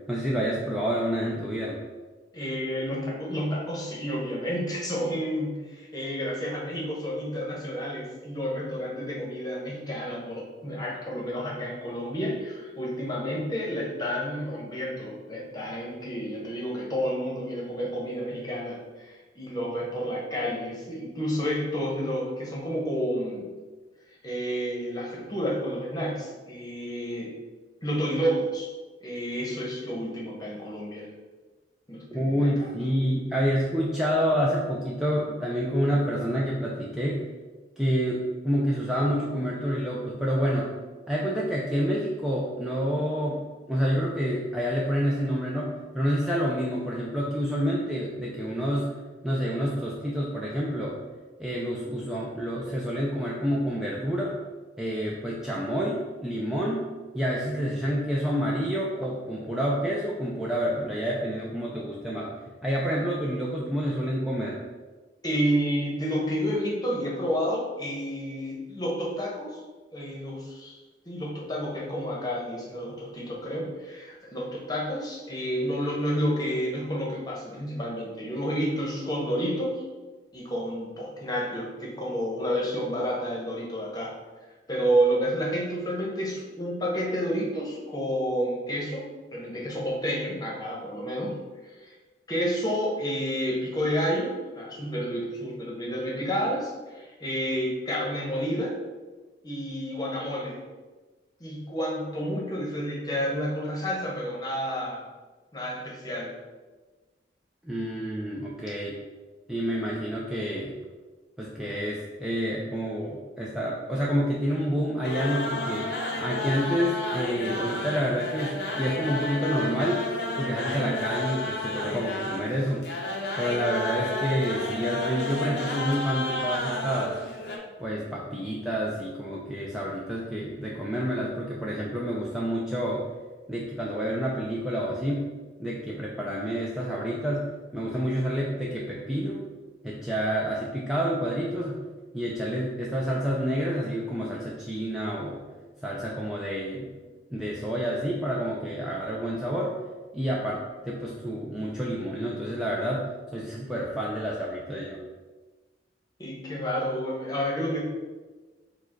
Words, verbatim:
No sé si lo hayas probado alguna vez en tu vida. Eh, los tacos, los tacos sí, obviamente, son, eh, gracias a México, son internacionales. Los restaurantes de comida mexicana, por, a- por lo menos acá en Colombia, últimamente la están rompiendo. Están que, ya te digo que todo el mundo quiere comer comida mexicana y los ves por las calles. Incluso estos, los que son como con eh, las frituras, pues los snacks, eh, los dorilocos. Eh, eso es lo último acá en Colombia. No sé, Uy, sí, había escuchado hace poquito también con una persona que platiqué que como que se usaba mucho comer torilocos, pero bueno, hay de cuenta que aquí en México no, o sea, yo creo que allá le ponen ese nombre, ¿no? Pero no sé si sea lo mismo, por ejemplo, aquí usualmente de que unos, no sé, unos tostitos, por ejemplo, eh, los, uso- los se suelen comer como con verdura, eh, pues chamoy, limón y a veces les echan queso amarillo o con pura queso o con pura verdura, ya dependiendo cómo te guste más. Allá, por ejemplo, los locos, ¿cómo se suelen comer? Eh, de lo que yo he visto y he probado, eh, los tostacos, eh, los, sí, los tostacos, que es como acá le dicen a los tostitos, creo. Los tostacos eh, no, lo- no es lo que, no es con lo que pasa principalmente. Yo los he visto es con Doritos y con Tostinapios, que es como una versión barata del Dorito de acá. Pero lo que hace la gente usualmente es un paquete de Doritos con queso, realmente queso costeño, acá por lo menos, queso, eh, pico de gallo, o sea, sus verduritas, sus verduritas bien picadas, eh, carne molida y guacamole. Y cuanto mucho le suelen echar una que otra salsa, pero nada, nada especial. Mm, ok, sí, me imagino que, pues que es eh, como está, o sea, como que tiene un boom allá, ¿no? Porque aquí antes, eh, ahorita la verdad que es- ya es como un poquito normal, porque sales a la calle y pues te toca como que comer eso. Pero la verdad es que sí, yo, yo por ejemplo soy muy fan de todas estas, pues papitas y como que sabritas que de comérmelas, porque por ejemplo me gusta mucho de que cuando voy a ver una película o así, de que prepararme estas sabritas, me gusta mucho usarle de que pepino, echar así picado en cuadritos y echarle estas salsas negras, así como salsa china o salsa como de, de soya, así, para como que agarre buen sabor. Y aparte, pues tu mucho limón, ¿no? Entonces, la verdad, soy súper fan de las sabritas yo. Y qué raro, ahora que lo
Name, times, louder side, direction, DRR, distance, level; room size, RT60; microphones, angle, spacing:
voice 1, 0.1-1.8 32.1-37.2 37.8-40.7 41.1-43.4 43.7-49.0 49.2-51.0 51.4-54.4 54.8-56.8 57.1-62.3 62.6-64.6 107.6-109.0 109.5-110.7 111.4-115.9 116.2-120.0 120.4-122.9 123.4-127.1 127.8-133.0 133.5-135.3 135.6-137.5 137.7-139.4 139.8-141.8 142.1-145.4 145.8-146.9 147.3-149.7 150.1-153.1 153.3-155.0, equal, ahead, -5 dB, 0.4 m, -28 dB
voice 2, 2.3-23.5 24.2-27.3 27.8-28.7 29.0-31.1 31.9-32.5 65.2-69.6 69.9-70.8 71.0-79.8 80.3-84.1 84.7-91.9 92.3-98.8 99.4-100.6 101.4-105.0 105.5-106.3 156.2-157.8, equal, 20° left, -3 dB, 0.9 m, -30 dB
sound 1, 115.0-127.6, left 2 dB, 65° left, 0.6 m, -31 dB
4.5 x 2.3 x 4.5 m, 1.3 s
head